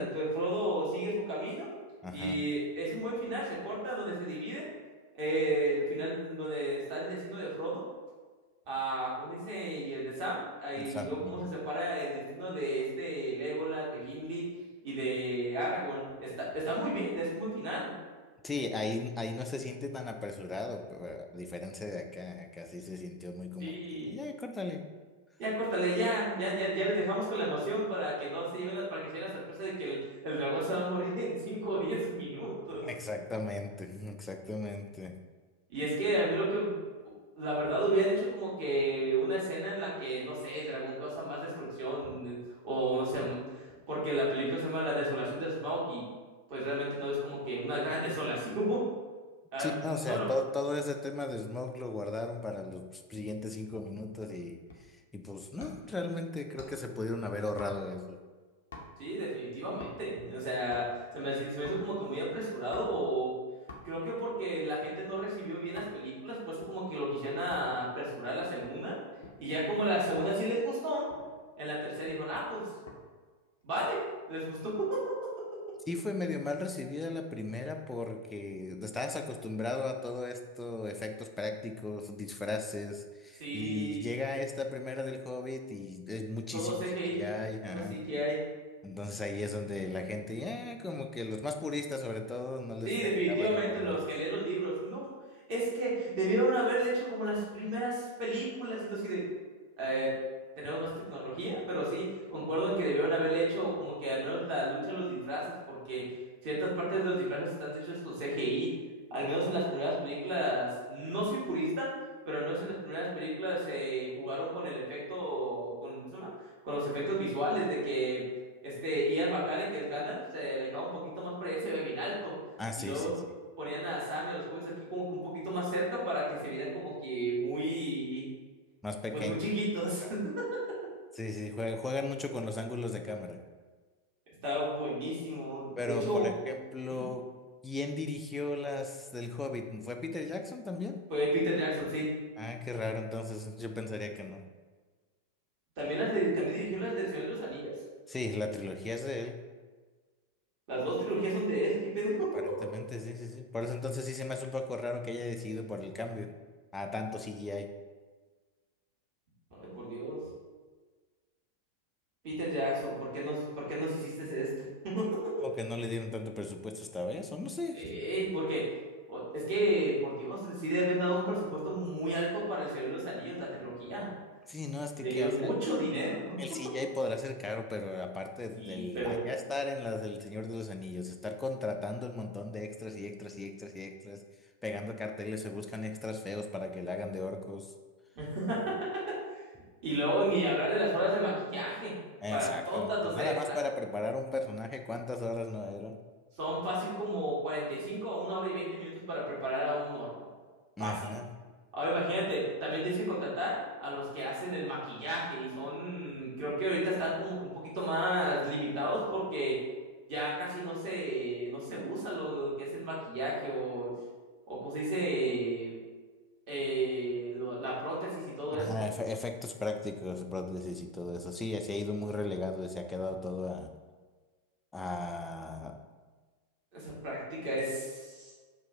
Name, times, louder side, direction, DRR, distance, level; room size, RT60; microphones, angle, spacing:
voice 1, 0.0-1.7 2.1-4.7 5.2-7.9 8.7-14.5 14.8-17.9 23.6-24.1 25.4-32.8 35.7-36.8 37.4-42.4 42.6-46.1 46.5-48.8 49.5-50.3 59.0-63.3 63.8-68.9 69.4-71.1 71.6-72.7 73.6-74.0 74.3-75.0 83.4-84.1 86.5-87.2 87.7-88.4 92.8-95.1 95.5-99.3 99.8-100.1 100.6-106.1 106.4-108.7 109.1-111.9 112.2-116.3 116.6-118.2 118.6-122.3 122.8-123.2 123.6-128.3 129.1-130.6 134.4-136.5 136.9-137.0 141.1-142.1 145.8-147.7 150.7-152.7 159.5-160.2 162.2-165.3 167.7-168.7 169.1-174.1 175.0-176.4 178.6-179.3 188.2-189.4 189.8-192.0 192.3-193.6 196.4-200.3 200.8-201.1 201.7-209.6 210.1-213.9 214.5-215.7 216.5-218.8 226.7-228.3, right 1 dB, 45° right, -6 dB, 1.1 m, -33 dB
voice 2, 2.0-2.4 10.8-11.5 18.4-24.9 32.8-35.2 49.6-54.6 55.1-58.2 75.9-88.0 88.8-93.0 93.3-94.0 122.6-123.2 128.8-129.4 130.0-130.1 131.2-133.4 135.8-137.3 137.6-141.0 142.4-144.4 148.1-149.4 152.4-156.4 156.7-157.8 165.4-167.8 174.5-175.5 176.4-184.2 184.6-187.7 192.2-196.0 200.8-201.4 218.5-223.7 224.7-225.8, left 2 dB, 10° left, 4 dB, 0.3 m, -37 dB
sound 1, 54.7-55.0 55.6-56.0 56.6-56.9 57.6-58.1 58.7-59.1 59.8-60.2 60.5-60.9 61.6-61.9 62.7-63.1 63.7-64.1 64.6-66.0 66.6-66.8 67.5-67.8 68.4-69.4 70.2-70.4 70.8-70.9 71.1-71.5 72.3-73.0 73.4-73.7, left 3 dB, 65° left, 0.5 m, -49 dB
2.9 x 2.3 x 3.7 m, 1.4 s
figure-of-eight pair, 90°, 0 cm